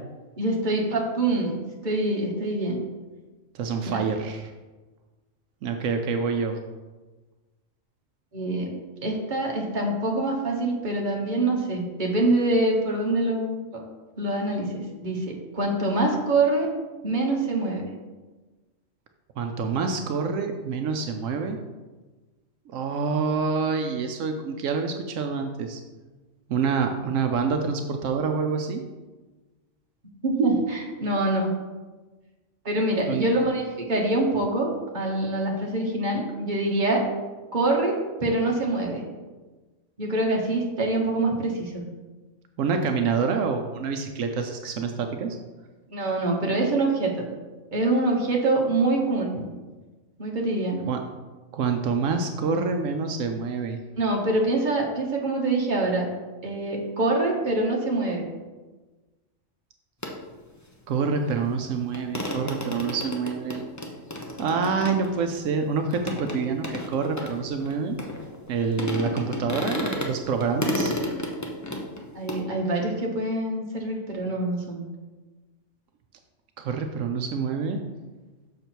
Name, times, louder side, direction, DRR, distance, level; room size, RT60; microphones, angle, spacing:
voice 1, 0.4-1.6 1.8-2.8 3.8-4.0 8.3-8.7 9.0-13.8 14.2-16.7 17.0-17.8 30.2-31.5 32.6-37.0 37.5-39.0 40.0-41.8 45.9-47.3 47.7-49.5 50.2-50.8 54.0-56.1 56.4-58.3 72.1-74.8, right 2 dB, 40° right, -1 dB, 1.4 m, -25 dB
voice 2, 3.5-4.5 5.6-6.6 19.4-21.6 22.7-25.8 26.5-28.8 33.1-33.3 42.6-45.4 50.9-51.0 51.5-53.8 60.9-63.6 64.4-68.0 68.5-70.9 76.6-77.8, right 5 dB, 80° right, 5 dB, 1.0 m, -27 dB
sound 1, 60.0-60.1 61.3-61.4 61.6-61.7 61.9-68.5 68.8-70.1 70.4-72.4, left 1 dB, 15° left, 0.7 m, -32 dB
6.6 x 5.7 x 4.5 m, 1.2 s
omnidirectional pair, 1.3 m